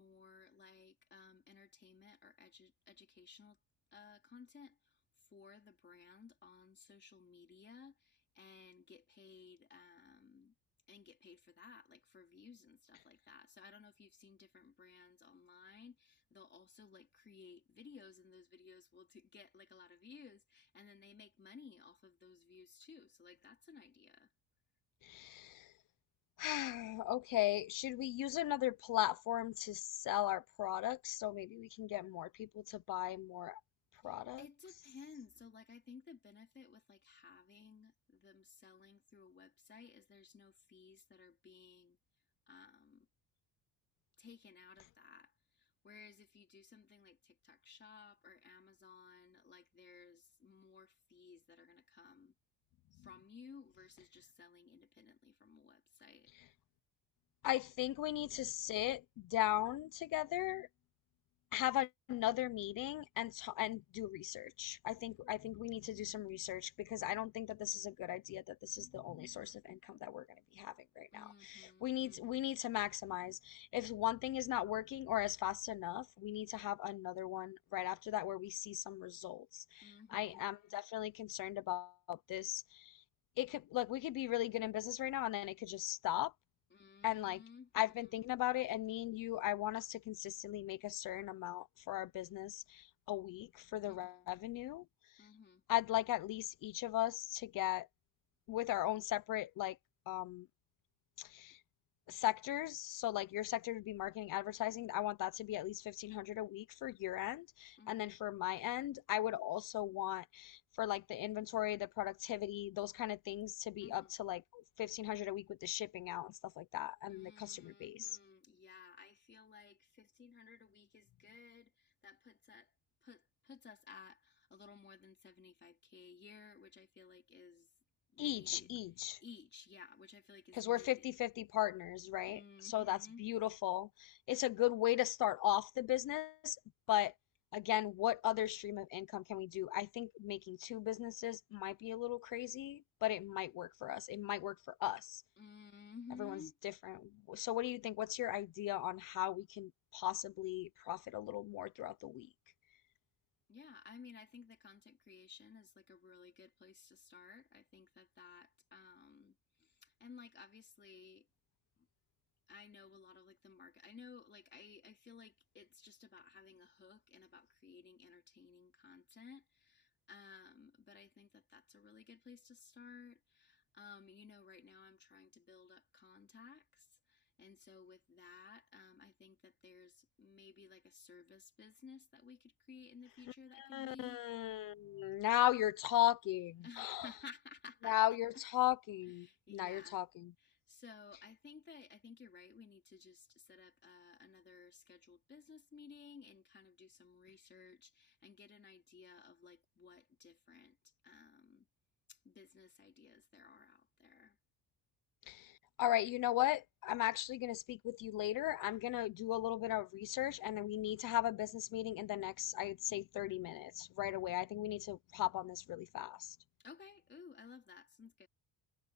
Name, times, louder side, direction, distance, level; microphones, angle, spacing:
voice 1, 0.0-3.6 3.9-5.0 5.3-10.5 10.9-24.3 34.0-42.0 42.5-43.1 44.2-52.3 52.9-56.3 71.1-72.5 79.8-80.4 86.7-88.3 93.8-94.3 95.2-95.6 107.8-108.1 113.8-114.1 117.1-122.7 123.0-127.7 128.1-128.7 129.2-131.1 132.3-133.2 145.4-146.5 153.5-161.3 162.5-184.2 186.6-188.0 188.3-188.4 189.1-190.0 190.4-201.7 202.1-204.4 216.6-218.3, left 6 dB, 25° left, 3.8 m, -58 dB
voice 2, 25.0-25.7 26.4-33.6 34.0-34.5 57.4-60.7 61.5-70.3 70.5-83.0 83.4-86.3 87.0-87.4 87.7-94.8 95.7-97.9 98.5-99.8 100.1-100.5 101.2-101.6 102.1-118.1 128.2-129.2 130.5-136.6 136.9-137.1 137.5-145.2 146.2-152.3 183.5-187.1 187.8-190.3 205.3-216.4, left 15 dB, 50° left, 0.7 m, -37 dB
cardioid pair, 175°, 41 cm